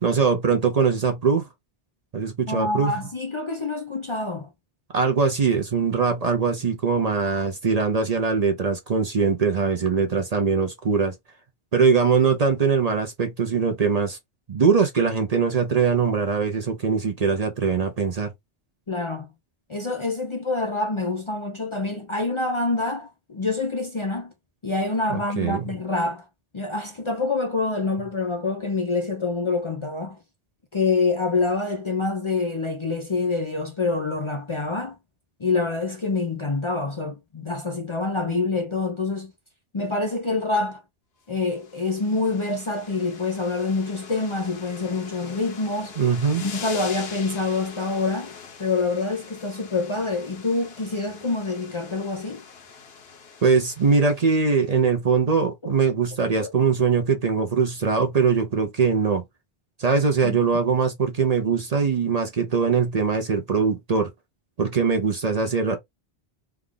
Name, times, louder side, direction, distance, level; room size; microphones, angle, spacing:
voice 1, 0.0-1.5 2.1-3.0 4.9-11.1 11.7-14.2 14.5-18.3 25.1-25.7 46.0-46.5 53.4-59.2 59.8-64.1 64.6-65.8, right 5 dB, 45° right, 0.6 m, -22 dB
voice 2, 2.5-4.5 18.9-19.3 19.7-24.3 24.6-26.3 26.5-30.2 30.7-35.0 35.4-39.3 39.7-40.8 41.3-45.9 46.4-48.3 48.6-52.4 55.6-55.7 56.4-56.5 60.2-60.4, left 3 dB, 35° left, 0.5 m, -26 dB
sound 1, 41.4-54.6, left 5 dB, 75° left, 1.1 m, -43 dB
3.4 x 2.3 x 3.6 m
omnidirectional pair, 1.0 m